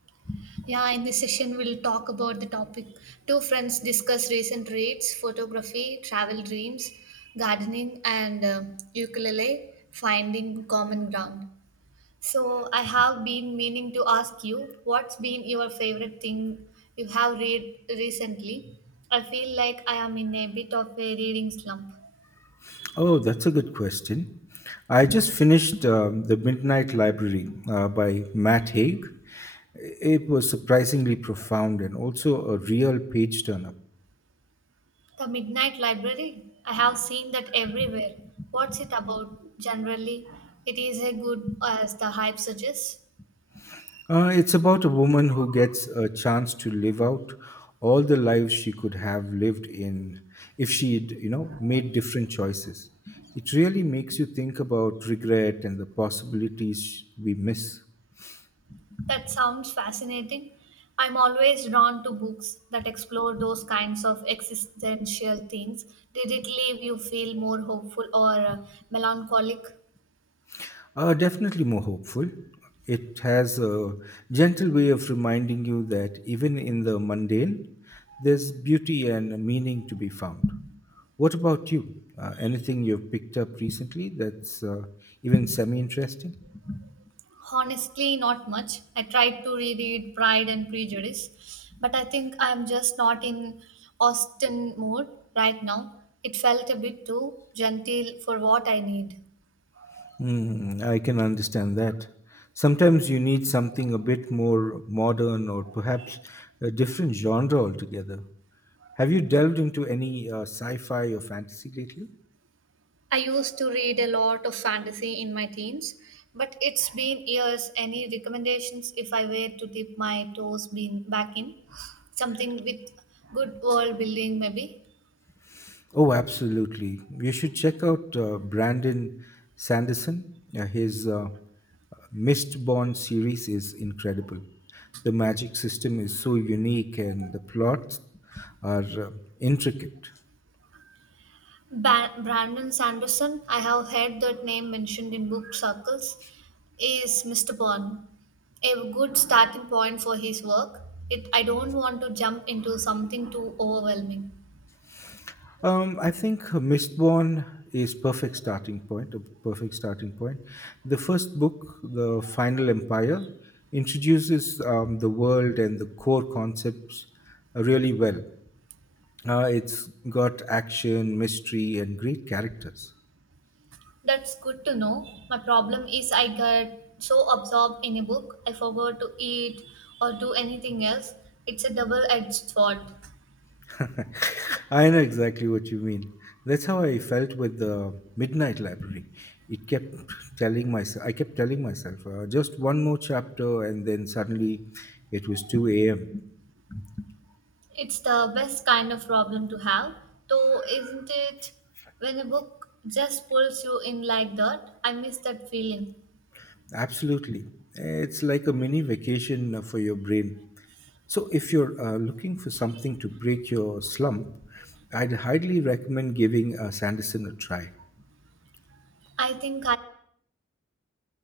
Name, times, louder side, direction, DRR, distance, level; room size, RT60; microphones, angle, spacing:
voice 1, 0.7-9.6 9.9-11.5 12.2-16.6 17.0-18.6 19.1-21.9 22.8-23.0 35.2-38.1 38.5-39.3 39.6-42.9 43.9-44.0 51.5-51.7 59.1-60.5 61.0-65.8 66.1-68.6 68.9-69.6 78.1-78.2 87.4-93.6 94.0-95.1 95.3-95.9 96.2-99.2 99.8-100.1 106.0-106.1 113.1-115.9 116.3-122.8 123.3-124.7 137.0-137.1 141.7-146.1 146.8-148.0 148.6-150.7 151.1-154.3 162.2-162.4 174.0-176.7 177.0-181.1 181.5-182.9 195.4-195.5 197.8-199.9 200.3-201.4 202.0-202.5 202.8-205.9 219.2-219.8, right 5 dB, 90° right, 11 dB, 1.3 m, -26 dB
voice 2, 22.6-24.3 24.6-33.7 37.7-37.9 41.5-41.6 43.6-43.8 44.1-53.2 53.5-57.8 58.2-58.4 58.7-59.1 70.5-72.3 72.9-77.6 77.9-80.6 81.2-81.8 82.2-84.8 85.2-86.3 86.7-86.8 100.2-101.9 102.6-108.2 109.0-112.1 125.5-129.1 129.6-130.2 130.5-131.3 132.1-134.4 134.7-137.8 138.3-139.1 139.4-139.9 154.9-155.2 155.6-161.5 161.8-163.3 163.7-167.0 167.5-168.2 169.2-172.9 183.7-196.2 196.7-197.1 206.3-206.4 206.7-207.4 207.7-210.3 211.1-214.2 214.5-214.6 214.9-217.7, equal, 15° left, 11 dB, 1.3 m, -25 dB
28.5 x 18.0 x 9.2 m, 0.67 s
head